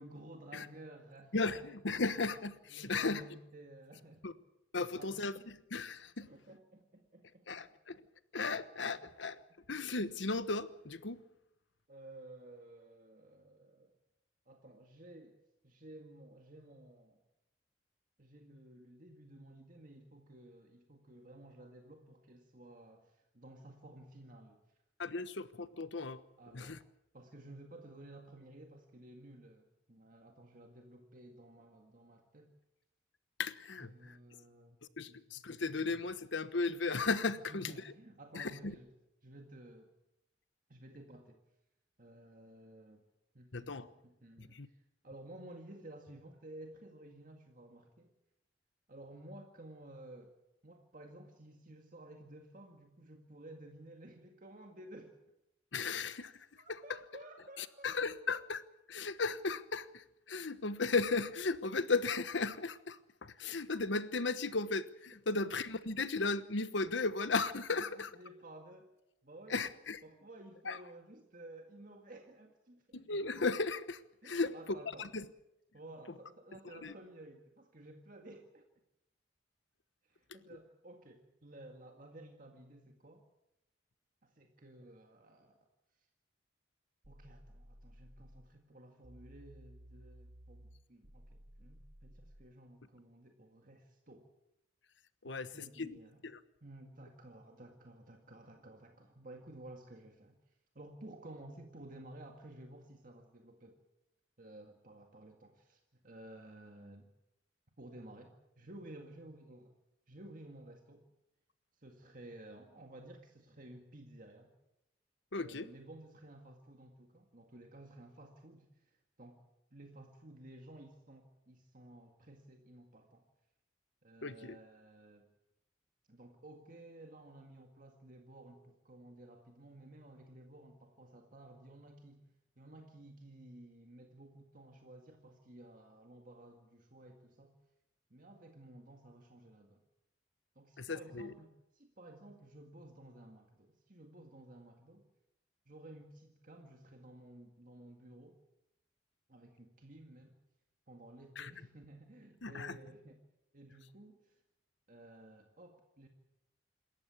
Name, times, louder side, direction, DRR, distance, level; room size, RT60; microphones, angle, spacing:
voice 1, 0.0-2.0 2.7-4.4 4.9-5.2 6.2-7.7 8.8-9.1 11.9-13.9 14.5-17.2 18.2-24.6 26.4-26.8 27.1-32.5 33.8-34.8 35.1-35.2 35.5-35.6 37.4-38.9 39.2-39.9 40.7-41.4 42.0-43.0 43.3-48.1 48.9-50.4 50.6-55.2 56.6-58.0 65.3-65.4 67.7-68.9 69.2-69.6 70.0-73.1 74.2-75.1 75.7-78.7 80.0-83.3 84.2-85.6 85.9-86.1 87.1-94.3 95.2-96.2 96.6-103.8 104.4-107.1 107.8-109.8 110.1-111.1 111.7-114.5 115.4-119.4 119.7-123.3 124.0-125.3 126.1-137.5 138.1-139.8 140.6-145.1 145.7-148.4 149.3-150.4 150.9-153.2 153.5-154.4 154.9-156.1, right 1 dB, 45° right, 3 dB, 2.0 m, -54 dB
voice 2, 1.3-3.2 4.2-4.3 4.7-5.3 5.7-6.3 7.5-8.0 8.3-9.4 9.7-11.2 25.0-26.2 26.5-26.8 33.4-34.2 35.0-37.7 38.3-38.7 43.5-43.9 44.4-44.7 55.7-56.8 57.6-58.6 58.9-68.1 69.5-70.0 70.6-70.8 72.9-74.6 75.0-75.2 76.8-76.9 95.2-95.5 95.8-96.0 96.2-96.4 115.3-115.7 124.2-124.6 140.8-141.3 151.4-151.5 152.4-152.7, left 3 dB, 75° left, 13 dB, 1.2 m, -36 dB
sound 1, 87.0-88.5 89.0-92.5, equal, 85° right, 1.9 m, -57 dB
27.0 x 14.0 x 8.4 m, 0.86 s
head